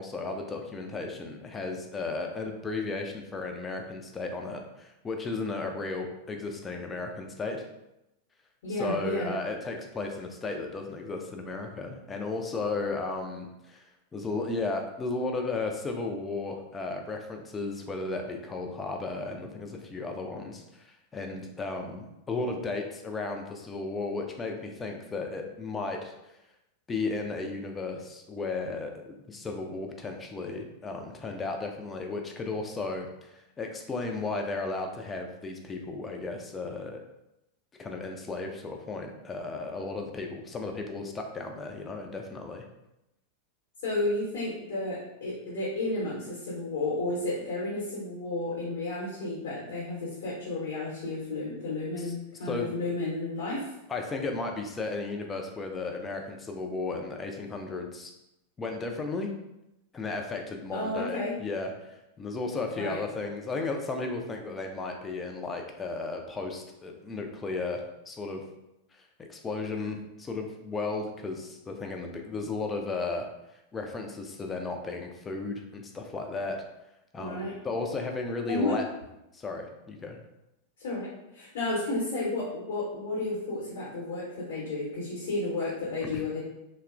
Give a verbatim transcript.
also other documentation has uh, an abbreviation for an American state on it, which isn't a real existing American state. Yeah, so yeah. Uh, it takes place in a state that doesn't exist in America. And also, um, there's a yeah, there's a lot of uh, Civil War uh, references, whether that be Cold Harbor, and I think there's a few other ones, and um, a lot of dates around the Civil War, which make me think that it might be in a universe where the Civil War potentially um, turned out differently, which could also explain why they're allowed to have these people, I guess, uh, kind of enslaved to a point. Uh, a lot of the people, some of the people are stuck down there, you know, indefinitely. So you think that it, they're in amongst the Civil War, or is it they're in a Civil War in reality, but they have this virtual reality of the Lumen, kind so, of Lumen life? I think it might be set in a universe where the American Civil War in the eighteen hundreds went differently, and that affected modern oh, okay. day. Yeah. And there's also a few right. other things. I think that some people think that they might be in like a post-nuclear sort of explosion sort of world, because the thing in the there's a lot of uh, references to there not being food and stuff like that. Um, right. But also having really la- Sorry, you go. Sorry. No, I was going to say, what, what, what are your thoughts about the work that they do? Because you see the work that they do,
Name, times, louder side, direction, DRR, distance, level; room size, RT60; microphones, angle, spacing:
voice 1, 0.0-7.7 8.8-13.8 14.1-26.1 26.9-37.0 37.8-42.6 52.0-52.1 52.4-52.7 53.9-58.1 58.6-59.3 59.9-61.7 62.2-67.8 68.1-68.4 68.9-73.3 73.7-76.6 77.1-78.9 79.3-80.2 86.0-86.2, left 3 dB, 15° left, 3 dB, 0.4 m, -34 dB
voice 2, 8.6-9.3 43.8-53.7 60.7-61.4 62.7-63.0 77.2-77.5 78.5-78.8 80.8-86.4, left 2 dB, 55° left, -7 dB, 0.9 m, -32 dB
2.8 x 2.1 x 2.4 m, 0.90 s
figure-of-eight pair, 90°, 0 cm